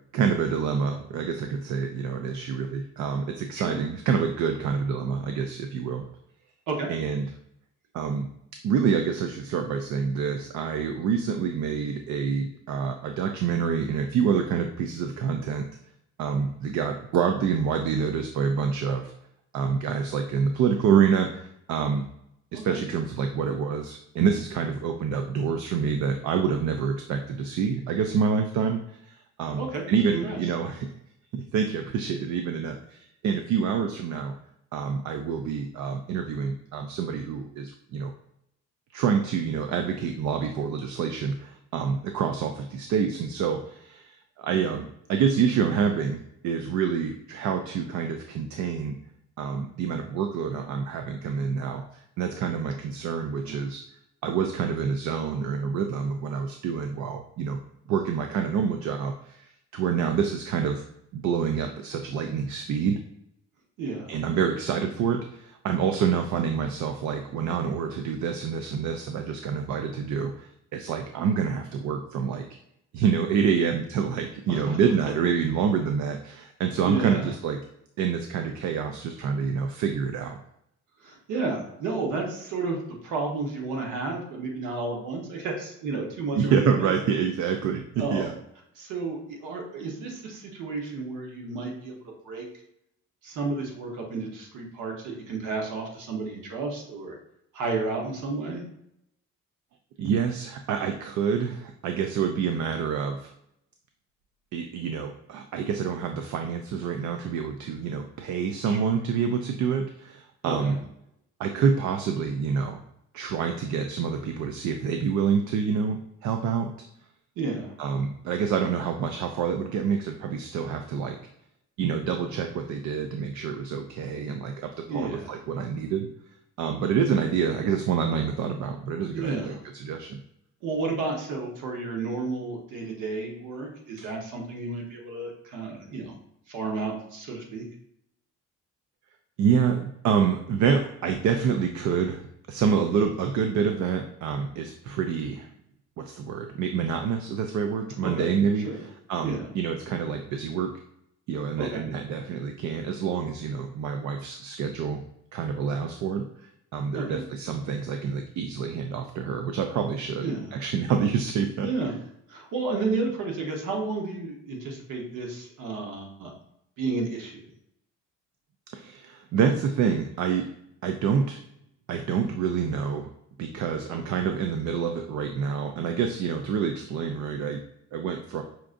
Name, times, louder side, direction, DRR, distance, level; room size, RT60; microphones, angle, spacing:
voice 1, 0.1-6.1 6.9-7.3 7.9-8.3 8.6-15.7 16.2-19.1 19.5-22.1 22.5-30.9 31.3-34.3 34.7-38.1 38.9-46.2 46.4-49.0 49.4-53.8 54.2-57.6 57.9-60.8 61.1-63.0 64.1-72.5 72.9-77.6 78.0-80.4 86.3-88.3 100.0-103.3 104.5-110.8 111.4-112.8 113.1-116.7 117.8-121.2 121.8-126.1 126.6-130.2 134.0-134.1 139.4-145.5 146.0-150.7 151.3-155.0 155.3-160.3 160.5-161.7 168.7-170.5 170.8-171.4 171.9-173.1 173.4-177.6 177.9-178.4, right 6 dB, 70° right, 5 dB, 0.5 m, -27 dB
voice 2, 63.8-64.1 74.5-74.8 76.8-77.2 81.0-87.0 88.0-88.3 88.8-92.4 93.2-97.2 97.5-98.6 102.6-102.7 108.6-108.9 110.4-110.7 117.4-117.7 124.9-125.4 129.1-129.6 130.6-136.1 136.5-137.6 148.0-148.3 148.6-148.8 149.2-149.5 151.6-151.8 156.9-157.2 160.2-160.5 161.6-161.9 162.3-166.3 166.8-167.4, right 3 dB, 85° right, 1 dB, 1.0 m, -32 dB
5.7 x 2.5 x 2.5 m, 0.75 s
supercardioid pair, 65°, 30 cm